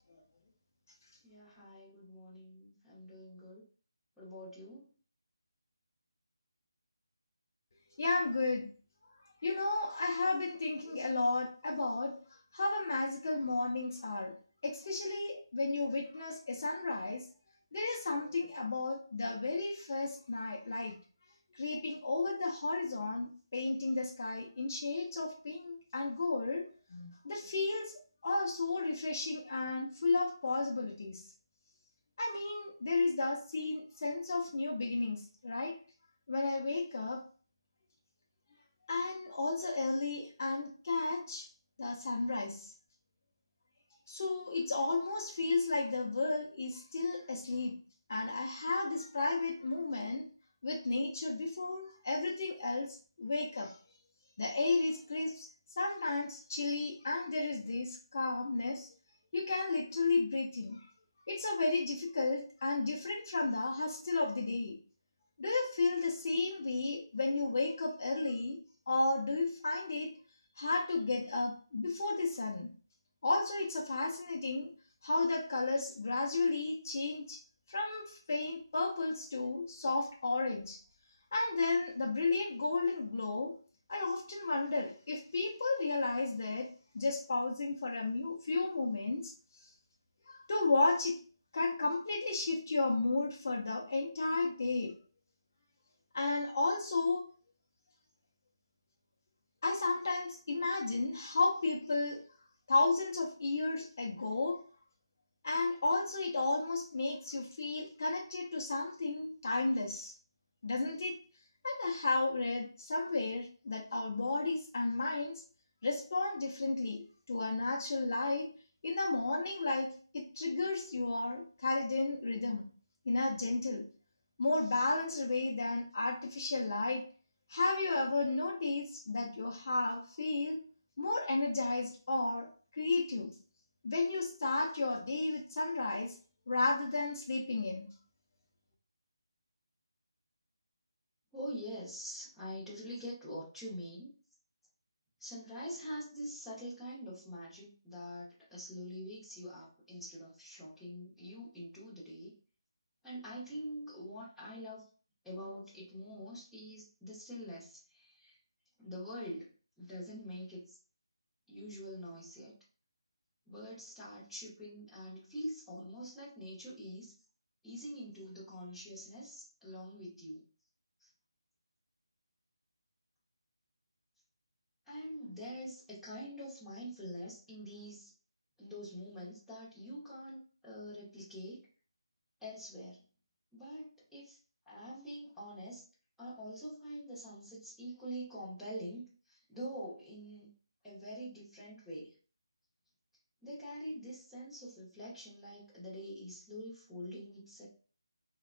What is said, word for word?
Yeah, hi, good morning. I'm doing good. What about you? Yeah, I'm good. You know, I have been thinking a lot about how magical mornings are, especially when you witness a sunrise. There is something about the very first night light creeping over the horizon, painting the sky in shades of pink and gold that feels oh, so refreshing and full of possibilities. I mean, there is the scene, sense of new beginnings, right? When I wake up and also early and catch the sunrise. So it almost feels like the world is still asleep, and I have this private moment with nature before everything else wake up. The air is crisp, sometimes chilly, and there is this calmness you can literally breathe in. It's a very difficult and different from the hustle of the day. Do you feel the same way when you wake up early, or do you find it hard to get up before the sun? Also, it's a fascinating how the colors gradually change from faint purples to soft orange, and then the brilliant golden glow. I often wonder if people realize that just pausing for a mu- few moments to watch it can completely shift your mood for the entire day. And also, I sometimes imagine how people thousands of years ago, and also it almost makes you feel connected to something timeless, doesn't it? And I have read somewhere that our bodies and minds respond differently to a natural light. In the morning light, it triggers your circadian rhythm in a gentle, more balanced way than artificial light. Have you ever noticed that you have feel more energized or creative when you start your day with sunrise rather than sleeping in? Oh, yes, I totally get what you mean. Sunrise has this subtle kind of magic that uh, slowly wakes you up instead of shocking you into the day. And I think what I love about it most is the stillness. The world doesn't make its usual noise yet. Birds start chirping, and it feels almost like nature is easing into the consciousness along with you. And there's a kind of mindfulness in these in those moments that you can't uh, replicate elsewhere. But if I'm being honest, I also find the sunsets equally compelling, though in a very different way. They carry this sense of reflection, like the day is slowly folding itself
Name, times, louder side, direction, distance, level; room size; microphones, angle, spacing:
voice 1, 1.2-3.6 4.2-4.9 141.3-144.1 145.2-152.3 153.0-154.8 155.2-158.4 158.8-159.5 159.8-160.8 161.5-162.6 163.5-167.1 167.6-170.4 171.0-171.1 174.9-178.1 178.6-181.6 182.4-183.0 183.5-184.4 184.7-185.8 186.2-190.5 190.8-192.1 193.4-197.7, equal, ahead, 0.7 m, -45 dB
voice 2, 8.0-8.7 9.4-12.2 12.5-14.4 14.6-17.3 17.7-21.0 21.5-27.9 28.2-31.2 32.2-35.8 36.3-37.3 38.9-41.5 41.8-42.7 44.1-47.8 48.1-50.3 50.6-53.8 54.4-55.5 55.8-58.9 59.3-60.9 61.3-64.8 65.4-68.6 68.9-70.1 70.6-72.7 73.2-74.7 75.0-77.4 77.7-80.8 81.3-83.6 83.9-86.7 86.9-89.3 90.3-91.2 91.5-95.0 96.1-97.3 99.6-102.2 102.7-104.6 105.4-110.1 110.6-111.2 111.6-115.4 115.8-118.5 118.8-122.7 123.1-123.9 124.4-127.1 127.5-130.6 131.0-133.4 133.8-136.2 136.5-137.9, left 3 dB, 40° left, 0.4 m, -33 dB
3.8 x 2.1 x 2.4 m
figure-of-eight pair, 175°, 3 cm